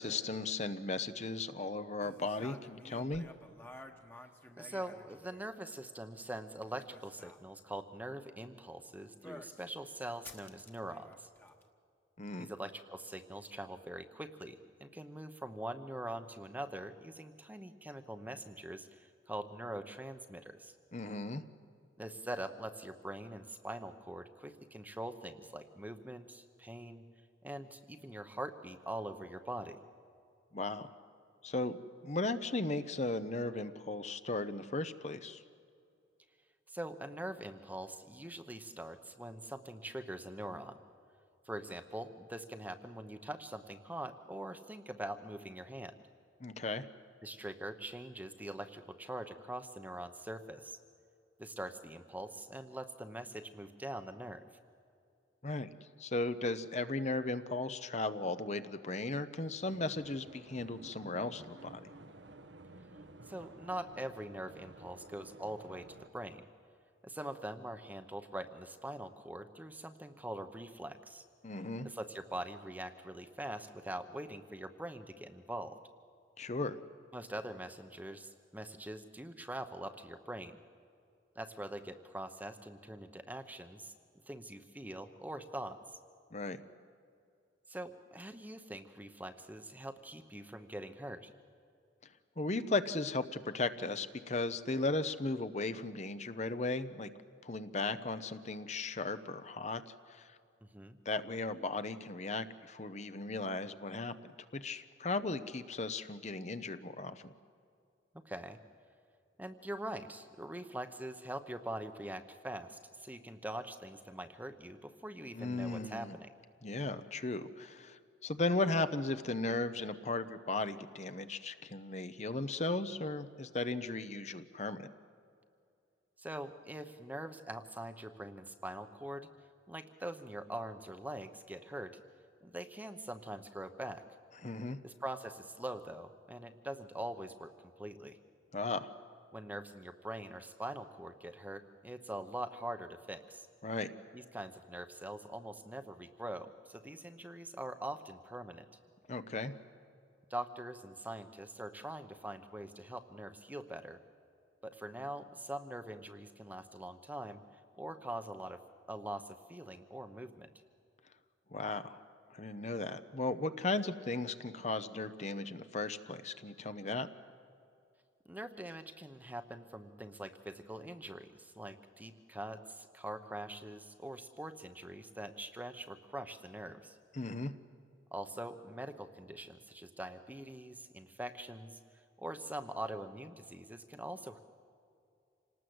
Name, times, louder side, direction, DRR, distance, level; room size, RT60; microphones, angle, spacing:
voice 1, 0.0-3.3 12.2-12.5 20.9-21.4 30.5-30.9 31.4-31.8 32.0-35.4 46.4-46.9 55.4-55.7 56.0-61.8 71.4-71.9 76.4-76.8 86.3-86.6 92.4-97.1 97.4-99.8 100.1-100.3 101.0-107.3 115.3-116.1 116.6-124.9 134.4-134.8 138.5-138.9 143.6-143.9 149.1-149.5 161.5-162.0 162.3-167.1 177.1-177.5, left 2 dB, 40° left, 11 dB, 0.8 m, -36 dB
sound 1, 2.0-5.6 6.6-7.4 9.2-9.7 10.2-11.7, left 1 dB, 10° left, 1.3 m, -52 dB
voice 2, 4.6-11.3 12.4-20.7 22.0-27.0 27.4-29.8 36.7-40.8 41.4-46.0 47.2-50.8 51.4-54.4 63.3-65.9 66.1-66.5 67.0-71.2 71.8-75.8 77.1-80.6 81.4-83.9 84.3-86.0 87.7-91.3 100.7-101.0 108.2-108.6 109.4-116.3 126.2-129.3 129.7-132.0 132.4-134.0 134.8-138.2 139.3-143.5 144.1-148.6 150.3-154.0 154.6-157.4 157.8-158.6 158.9-160.5 168.3-177.0 178.1-181.8 182.2-184.4, right 1 dB, 10° right, 8 dB, 0.9 m, -43 dB
sound 2, 59.7-66.1, right 2 dB, 80° right, 1.3 m, -54 dB
27.5 x 19.0 x 7.9 m, 2.5 s
head